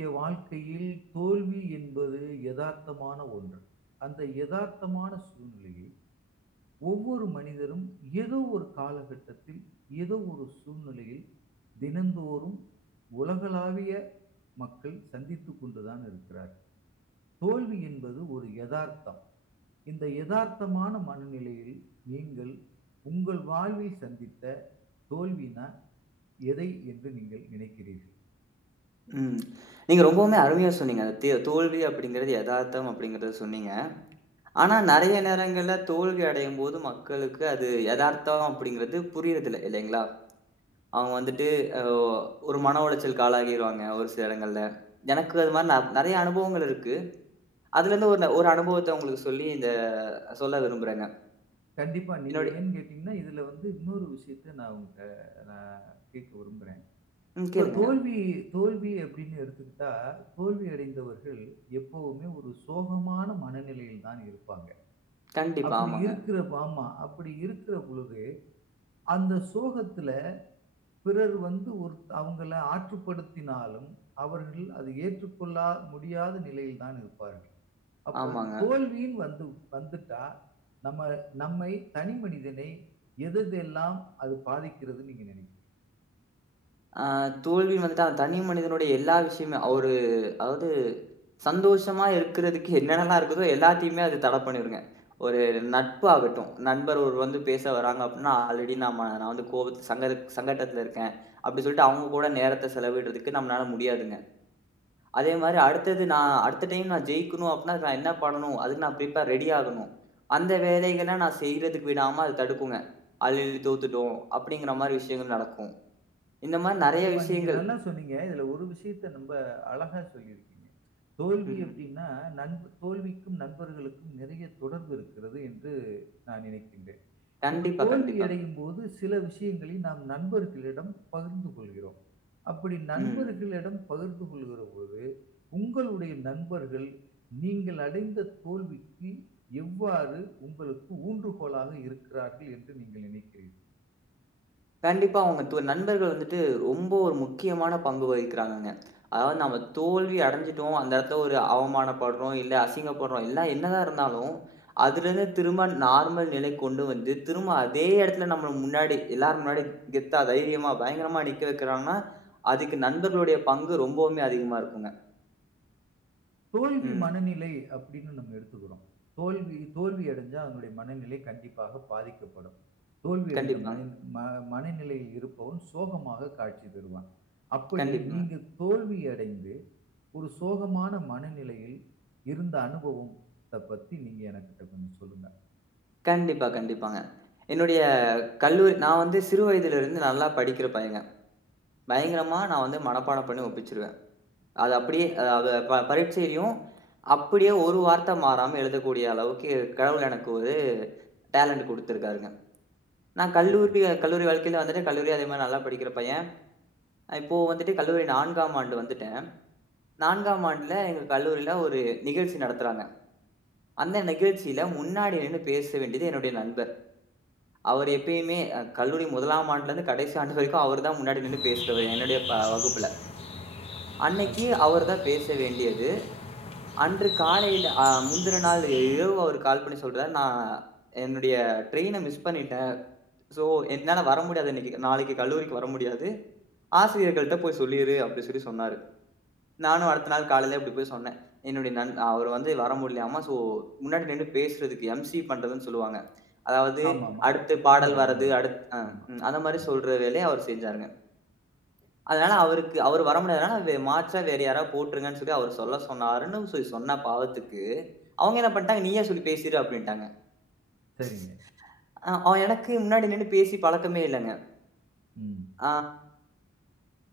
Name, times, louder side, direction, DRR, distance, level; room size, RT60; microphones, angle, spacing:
voice 1, 0.0-3.6 4.0-5.9 6.8-11.2 11.8-12.6 13.1-14.1 14.6-16.5 17.4-19.2 19.9-22.6 23.0-24.7 25.1-25.8 26.4-28.0 51.8-56.8 57.6-64.7 65.6-68.4 69.1-70.4 71.0-77.4 78.1-80.4 80.8-82.8 83.2-85.5 117.0-120.7 121.2-127.0 127.5-131.9 132.4-135.2 135.5-137.0 137.3-139.2 139.5-143.5 166.5-168.8 169.2-172.5 173.0-177.1 177.5-179.6 180.1-181.8 182.3-183.2 183.5-185.3 203.5-203.7 224.2-224.8 246.8-247.3 247.7-248.3 248.8-249.1 249.6-249.7 261.0-261.4 265.2-265.5, right 4 dB, 60° right, 8 dB, 0.4 m, -33 dB
voice 2, 29.1-34.0 34.5-40.1 40.9-44.7 45.0-47.1 47.7-51.1 52.3-52.5 57.4-57.8 65.3-66.1 78.1-78.6 86.9-91.0 91.4-94.8 95.2-101.1 101.4-104.2 105.1-109.9 110.3-112.8 113.2-115.7 116.4-117.6 127.4-127.7 133.0-133.3 144.8-148.7 149.1-154.4 154.8-162.0 162.4-164.9 166.8-167.1 173.4-173.8 177.8-178.2 186.0-187.1 187.5-191.1 191.9-193.9 194.6-196.6 197.1-200.9 201.3-202.3 203.2-206.3 207.1-209.3 210.0-212.9 213.8-216.7 217.6-222.9 224.0-226.1 226.8-230.6 230.9-232.8 233.3-236.2 236.7-238.8 239.6-241.1 241.4-246.0 246.5-247.0 247.2-250.9 252.1-257.8 258.2-260.1 262.0-264.4 265.6-265.8, right 2 dB, 20° right, 9 dB, 0.8 m, -26 dB
sound 1, 221.2-229.0, left 6 dB, 30° left, 0.6 m, -34 dB
11.0 x 8.6 x 4.0 m, 0.78 s
head